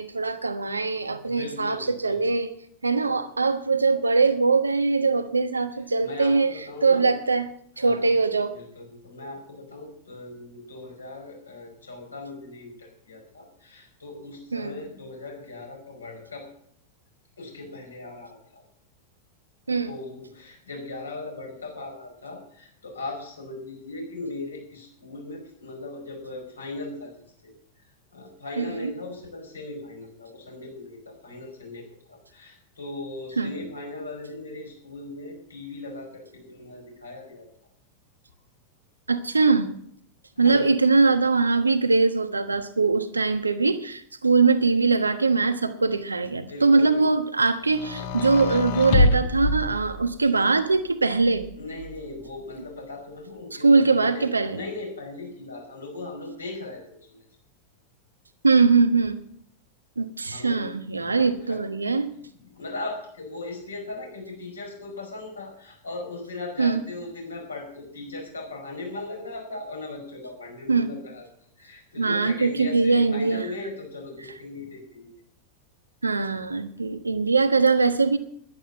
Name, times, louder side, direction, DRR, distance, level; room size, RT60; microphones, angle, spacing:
voice 1, 0.0-2.5 2.8-6.5 6.8-7.5 7.8-8.5 14.5-14.8 19.7-19.9 28.6-28.9 33.4-33.5 39.1-39.7 40.4-51.4 53.5-54.6 58.4-59.2 60.0-62.1 66.6-66.8 70.7-70.9 72.0-73.4 76.0-78.2, right 4 dB, 80° right, 10 dB, 1.2 m, -22 dB
voice 2, 1.2-2.2 6.0-7.2 7.8-8.1 8.5-16.5 17.4-18.6 19.9-27.1 27.4-27.5 28.1-37.5 40.4-40.7 46.4-47.0 51.6-54.2 54.5-56.8 57.1-57.3 60.2-60.7 61.0-61.6 62.1-71.2 71.6-75.1, left 2 dB, 75° left, 0 dB, 5.3 m, -38 dB
sound 1, 47.7-50.5 51.4-52.3, left 2 dB, 55° left, 1.3 m, -26 dB
11.0 x 10.5 x 7.7 m, 0.64 s
figure-of-eight pair, 90°, 0 cm